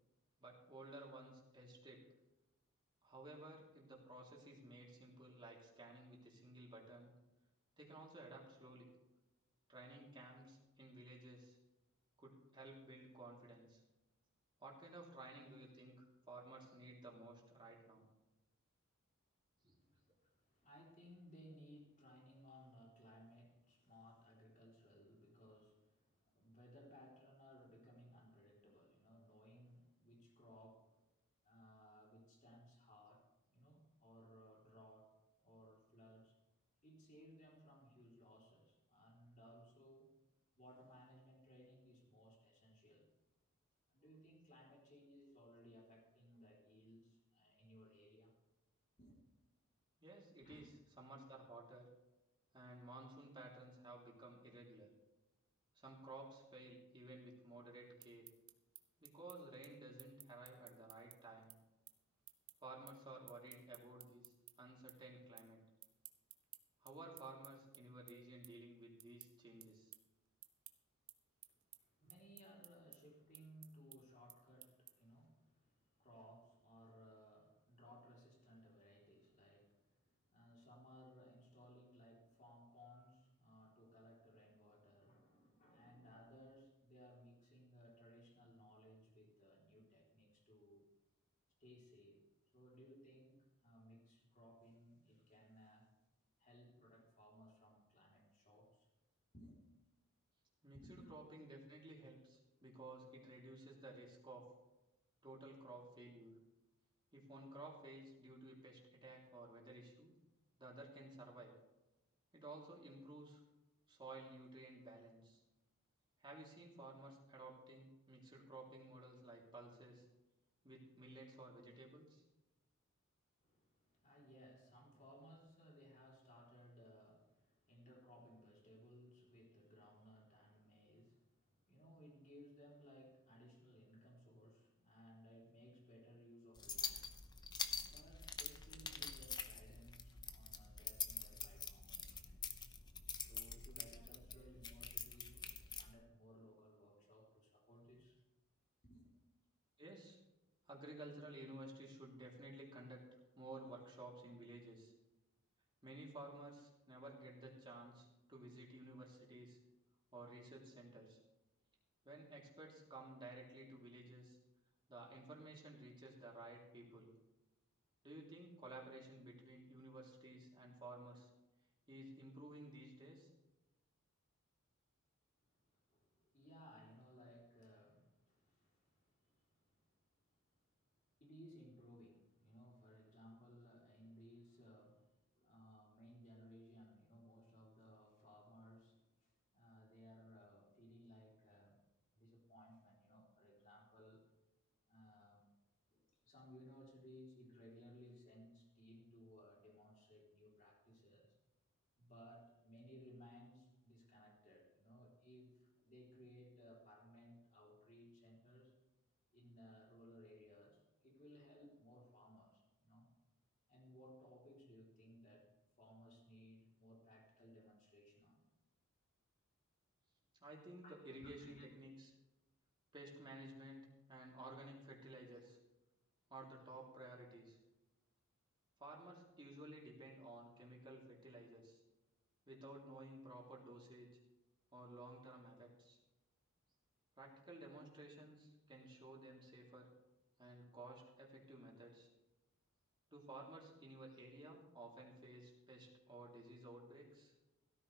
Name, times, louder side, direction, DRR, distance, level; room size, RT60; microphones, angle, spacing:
voice 1, 0.4-2.0 3.0-7.1 7.8-8.9 9.7-11.6 12.2-13.8 14.6-18.1 19.6-19.8 50.0-50.6 51.0-51.9 52.5-54.9 55.7-58.3 59.0-61.5 62.6-65.6 66.8-69.9 100.6-100.8 101.1-104.5 105.2-106.3 107.1-110.1 110.6-111.5 112.3-113.4 113.9-115.4 116.2-120.0 120.6-122.2 143.5-143.6 144.3-144.5 149.8-150.2 150.6-154.9 155.8-159.6 160.1-161.2 162.0-164.4 164.9-167.1 168.0-171.3 171.9-173.3 220.4-222.1 222.9-223.8 224.1-225.6 226.3-227.6 228.8-231.8 232.5-234.1 234.7-236.0 237.2-239.9 240.4-242.1 243.1-247.3, right 2 dB, 20° right, -3 dB, 3.4 m, -55 dB
voice 2, 19.6-31.0 31.4-35.1 35.4-36.3 36.8-40.1 40.5-43.1 43.9-48.3 49.0-49.2 50.4-50.7 71.8-90.9 91.6-92.2 92.5-95.9 96.4-98.9 99.3-99.6 100.7-101.2 123.4-137.2 137.8-142.5 143.2-145.5 145.7-148.2 148.8-149.2 175.9-179.9 180.5-180.6 181.2-185.1 185.3-191.8 192.1-194.3 194.9-195.5 195.9-201.4 202.0-208.7 209.3-213.1 213.7-215.5 215.8-218.4 220.8-221.7, equal, 35° left, -1 dB, 3.7 m, -63 dB
sound 1, 58.0-64.5 64.9-65.5 65.8-75.2, right 15 dB, 70° right, 1.0 m, -59 dB
sound 2, 136.6-145.9, left 6 dB, 20° left, 0.7 m, -46 dB
16.5 x 14.0 x 3.4 m, 0.99 s
head